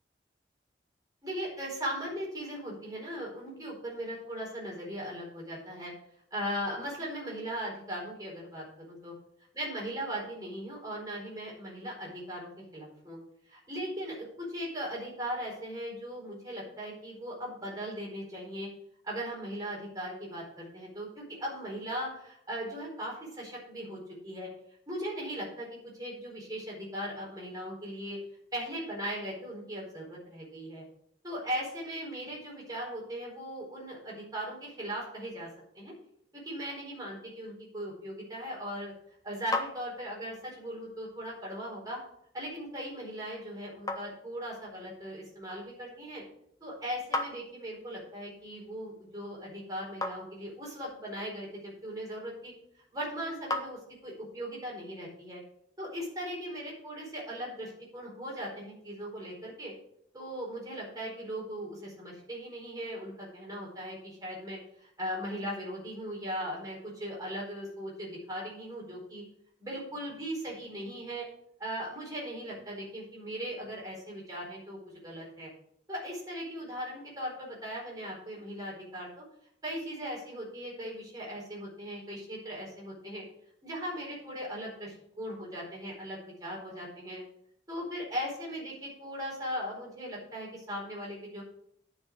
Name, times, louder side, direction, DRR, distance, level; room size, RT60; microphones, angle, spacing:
voice 1, 1.2-5.9 6.3-9.1 9.5-13.2 13.5-18.7 19.0-24.5 24.9-25.7 25.9-28.2 28.5-30.8 31.2-35.5 35.7-35.9 36.3-38.9 39.2-42.0 42.3-46.2 46.6-52.5 52.9-55.4 55.8-59.7 60.1-69.2 69.6-71.2 71.6-75.5 75.9-79.2 79.6-83.2 83.6-87.2 87.7-91.4, equal, 20° right, -3 dB, 4.5 m, -38 dB
sound 1, 38.6-54.4, left 2 dB, 20° left, 0.9 m, -42 dB
9.9 x 6.1 x 6.4 m, 0.69 s
head